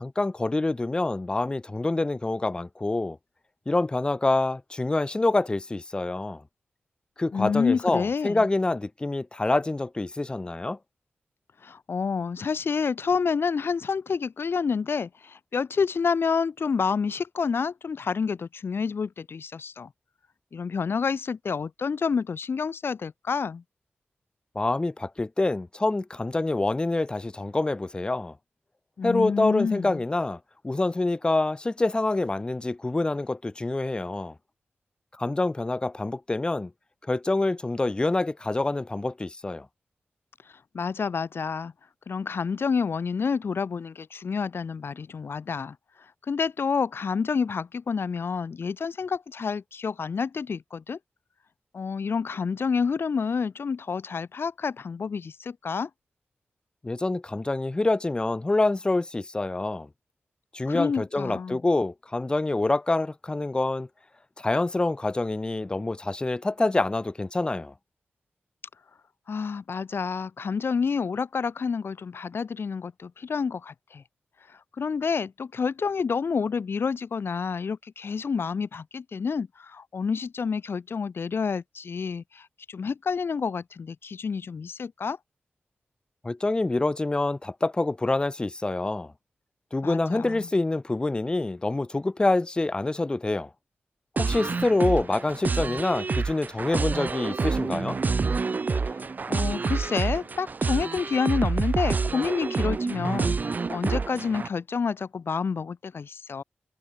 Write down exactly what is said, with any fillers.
잠깐 거리를 두면 마음이 정돈되는 경우가 많고, 이런 변화가 중요한 신호가 될 수 있어요. 그 음, 과정에서 그래. 생각이나 느낌이 달라진 적도 있으셨나요? 어, 사실 처음에는 한 선택이 끌렸는데 며칠 지나면 좀 마음이 식거나 좀 다른 게 더 중요해 볼 때도 있었어. 이런 변화가 있을 때 어떤 점을 더 신경 써야 될까? 마음이 바뀔 땐 처음 감정의 원인을 다시 점검해 보세요. 새로 떠오른 음, 생각이나 우선순위가 실제 상황에 맞는지 구분하는 것도 중요해요. 감정 변화가 반복되면 결정을 좀 더 유연하게 가져가는 방법도 있어요. 맞아, 맞아. 그런 감정의 원인을 돌아보는 게 중요하다는 말이 좀 와닿아. 근데 또 감정이 바뀌고 나면 예전 생각이 잘 기억 안 날 때도 있거든? 어, 이런 감정의 흐름을 좀 더 잘 파악할 방법이 있을까? 예전 감정이 흐려지면 혼란스러울 수 있어요. 중요한 결정을 그러니까. 앞두고 감정이 오락가락하는 건 자연스러운 과정이니 너무 자신을 탓하지 않아도 괜찮아요. 아, 맞아. 감정이 오락가락하는 걸 좀 받아들이는 것도 필요한 것 같아. 그런데 또 결정이 너무 오래 미뤄지거나 이렇게 계속 마음이 바뀔 때는 어느 시점에 결정을 내려야 할지 좀 헷갈리는 것 같은데 기준이 좀 있을까? 결정이 미뤄지면 답답하고 불안할 수 있어요. 누구나 흔들릴 맞아. 수 있는 부분이니 너무 조급해하지 않으셔도 돼요. 혹시 스스로 마감 시점이나 기준을 정해본 적이 있으신가요? 어, 글쎄, 딱 정해둔 기한은 없는데 고민이 길어지면 언제까지는 결정하자고 마음 먹을 때가 있어.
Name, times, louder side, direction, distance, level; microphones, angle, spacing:
voice 1, 0.0-3.2 3.7-6.4 7.2-10.8 24.6-28.3 29.0-34.3 35.2-36.7 37.1-39.7 56.8-59.9 60.5-63.9 64.4-67.7 86.2-89.1 89.7-93.5 94.2-98.0, left 2 dB, 20° left, 0.4 m, -26 dB
voice 2, 7.3-8.5 11.6-19.9 20.5-23.6 29.0-30.0 40.7-41.7 42.1-45.8 46.3-51.0 51.7-55.9 60.7-61.6 69.3-74.0 74.5-85.2 89.8-90.5 98.8-106.4, left 5 dB, 65° left, 1.2 m, -29 dB
sound 1, 94.2-104.5, right 4 dB, 45° right, 0.4 m, -28 dB
cardioid pair, 65°, 4 cm